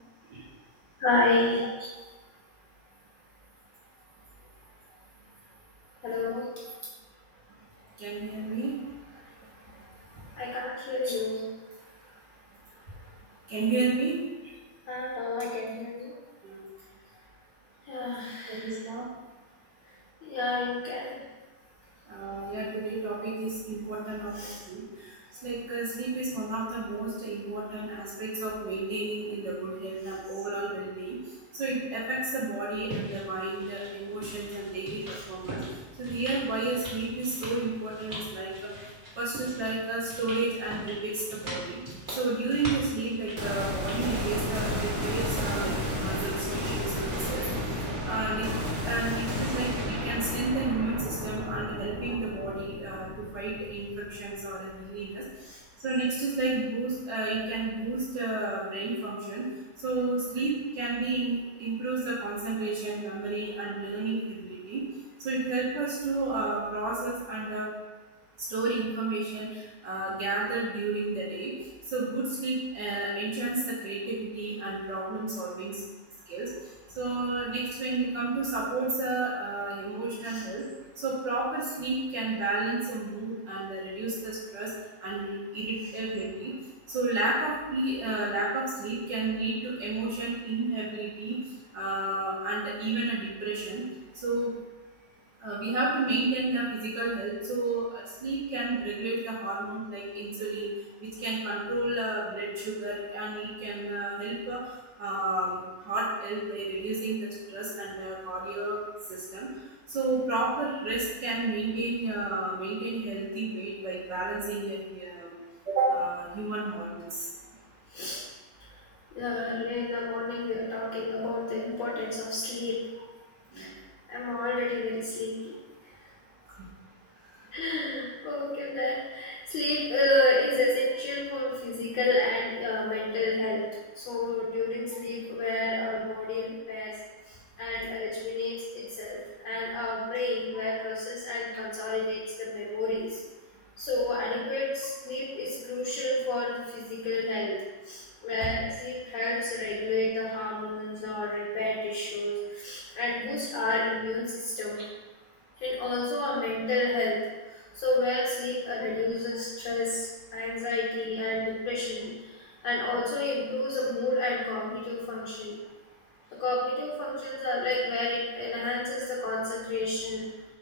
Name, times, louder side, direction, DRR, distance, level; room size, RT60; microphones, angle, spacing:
voice 1, 1.0-1.7 6.0-6.5 10.4-11.5 14.9-16.1 17.9-18.8 20.2-21.2 24.4-24.6 35.1-35.2 52.1-52.2 55.4-55.6 80.2-80.4 117.9-118.2 119.2-122.8 123.5-123.7 124.1-125.5 127.5-133.7 134.0-137.0 137.3-143.2 143.8-154.9 155.6-157.2 157.7-165.6 166.4-170.3, left 2 dB, 65° left, -5 dB, 1.8 m, -30 dB
voice 2, 8.0-8.8 10.1-10.2 11.0-11.1 13.5-14.1 16.4-16.6 18.4-19.0 22.1-24.4 24.7-24.8 25.4-31.2 31.6-35.6 36.0-38.7 39.2-41.8 42.1-45.7 46.0-47.4 48.0-48.5 48.8-55.2 55.8-59.5 59.8-64.8 65.2-67.7 68.5-69.5 69.8-71.5 71.9-75.7 76.3-76.5 77.0-80.6 81.0-84.7 85.0-86.5 86.9-91.4 91.7-93.8 94.2-94.5 95.4-97.9 98.2-100.7 101.2-104.6 105.0-105.6 105.8-108.8 109.1-109.5 109.9-115.3 115.7-117.2 123.5-123.7, right 2 dB, 50° right, -7 dB, 1.3 m, -31 dB
sound 1, 32.8-44.0, equal, 30° right, 0.8 m, -41 dB
sound 2, 43.4-54.7, equal, 70° right, 0.6 m, -32 dB
8.6 x 4.3 x 3.8 m, 1.2 s
omnidirectional pair, 4.3 m